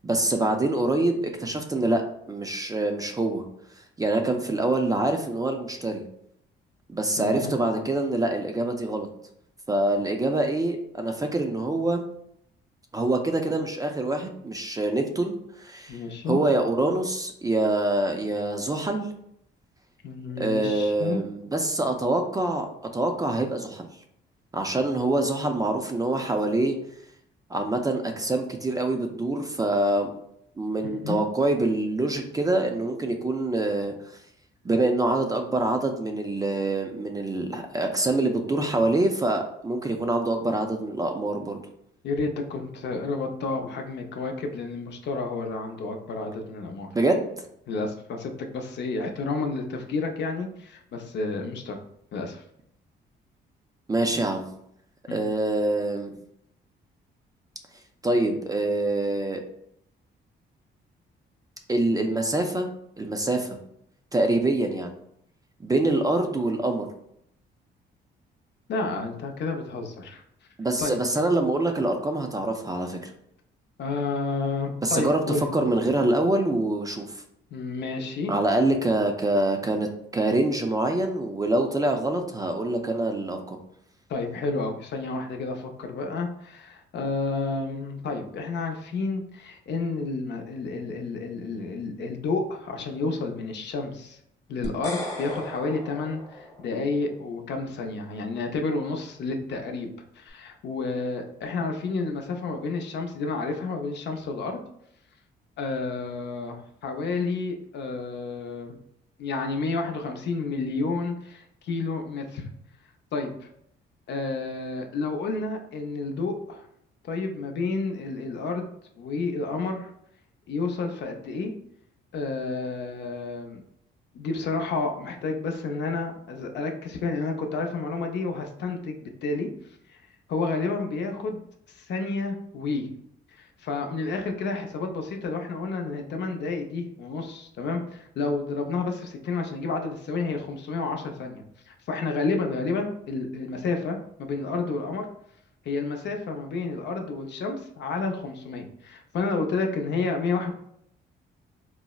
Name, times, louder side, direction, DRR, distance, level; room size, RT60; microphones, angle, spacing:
voice 1, 0.0-3.4 4.0-6.0 6.9-9.1 9.7-12.0 12.9-16.0 16.3-19.1 20.4-22.7 22.9-23.8 24.5-26.8 27.5-30.1 30.6-33.9 34.6-41.6 46.9-47.3 53.9-54.5 55.1-56.1 58.0-59.4 61.7-62.7 63.0-63.6 64.1-64.9 65.6-66.9 70.6-73.1 74.8-77.1 78.3-83.6, right 2 dB, 20° right, 4 dB, 0.4 m, -25 dB
voice 2, 7.2-7.6 15.9-16.4 20.0-21.2 31.0-31.2 42.0-46.9 47.7-51.8 52.1-52.4 55.1-55.2 68.7-70.2 70.8-71.0 73.8-75.5 77.5-78.3 84.1-94.2 94.5-99.9 100.2-104.6 105.6-108.8 109.2-112.5 113.1-113.5 114.1-116.6 117.0-119.9 120.5-121.5 122.1-123.6 124.1-129.5 129.9-130.0 130.3-131.4 131.7-132.9 133.4-145.1 145.7-150.5, left 3 dB, 60° left, 3 dB, 0.5 m, -30 dB
sound 1, 94.6-96.9, left 1 dB, 15° left, 0.7 m, -36 dB
3.9 x 2.0 x 2.3 m, 0.72 s
cardioid pair, 90°, 20 cm